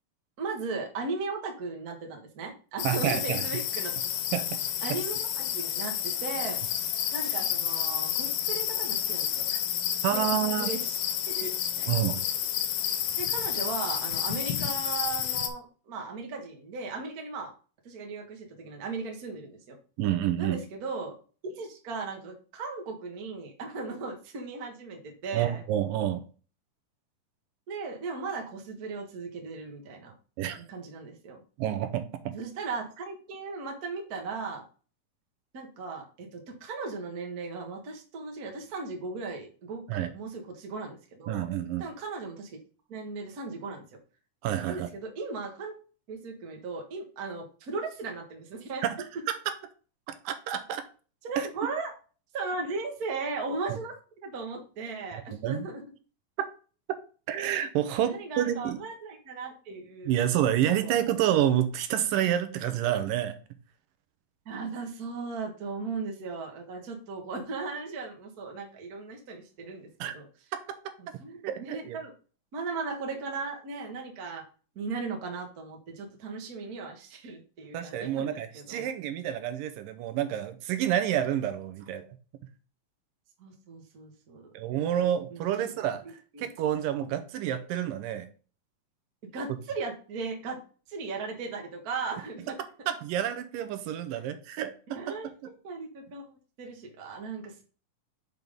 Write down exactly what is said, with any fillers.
まず、アニメオタクになってたんですね。あの、はいはいはい。Facebook の。アニメオタクになってて、なんかその、コスプレが多分好きなんですよ。で、コスプレあしてるみたいあ、な。うん。で、彼女は、あの、アメリカの、まあ、アメリカ人で、アメリカにまあ、私が留学してた時なんで、アメリカに住んでるんですよ。うんうんなんですけど、いつしか、なんか、韓国に、あの、住み始めてうん。て、おうで、でもまだコスプレを続けてるみたいな感じなんですよ。おう。おうそしたら、最近また見たら、なんか、えっと、た彼女の年齢が私と同じぐらい、私さんじゅうごぐらい、ごはい。もうすぐ今年ごなんですけうんど、うんうん。多分彼女も確か年齢でさんじゅうごなんですよ。はいはいはい。なんですけど、今、フェイスブック見ると、いあの、プロレスラーになってるんですよね。ちょっと、これ、その人生、面白いかと思って、もう本何があるか分か当に、らないんだなっていや、いう、そうだね。やりたいこそう。とをもうひたすらやるって感じだよね。あだ、そうだと思うんですよ。だからちょっとこの話はもうそう、なんかいろんな人にしてるんですけど、でもそれね、いや、多分まだまだこれからね、何かになるのかなと思って、ちょっと楽しみにはしてるっていう確かにもうなんか感じなんですけ七ど。変化みたいな感じですよね。もうなんか次何やるんだろうみたいな。そうそうそうそう。おもろ、プロレスラー。結構じゃあもうがっつりやってるんだね。がっつりやって、がっつりやられてたりとか、やられてもするんだね。やられてたりとかもしてるし、あーなんかす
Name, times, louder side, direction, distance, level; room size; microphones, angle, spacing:
voice 1, 0.4-3.9 4.3-4.4 4.8-6.6 7.1-9.5 10.1-10.9 11.3-11.9 13.2-17.5 17.8-19.8 20.4-21.2 21.5-25.6 27.7-30.1 30.6-31.4 32.3-34.6 35.5-41.5 41.8-42.5 42.9-43.8 44.6-45.7 46.1-48.8 51.2-51.9 52.3-53.9 54.2-55.8 58.0-60.2 60.6-61.0 64.4-70.3 71.0-72.1 72.5-74.4 74.7-78.9 81.8-81.9 83.4-85.0 85.3-85.5 86.0-86.5 89.3-90.6 90.9-92.6 94.1-94.2 94.9-95.3 95.6-96.3 96.6-97.6, right 4 dB, 65° right, 0.8 m, -37 dB
sound 1, 2.8-15.5, left 10 dB, 80° left, 2.2 m, -30 dB
voice 2, 2.8-3.5 4.3-4.4 10.0-10.7 11.9-12.2 20.0-20.6 25.3-26.2 30.4-30.6 31.6-32.3 39.9-40.1 41.3-41.9 44.4-44.9 48.8-48.9 49.3-49.6 50.2-50.8 51.4-51.5 53.7-53.8 55.3-55.7 56.4-56.5 56.9-57.0 57.3-58.8 60.1-63.4 70.0-70.1 70.5-71.0 71.4-72.0 77.7-82.1 84.5-86.0 86.4-88.3 92.9-95.3, right 11 dB, 85° right, 2.3 m, -29 dB
6.0 x 5.3 x 3.5 m
omnidirectional pair, 3.9 m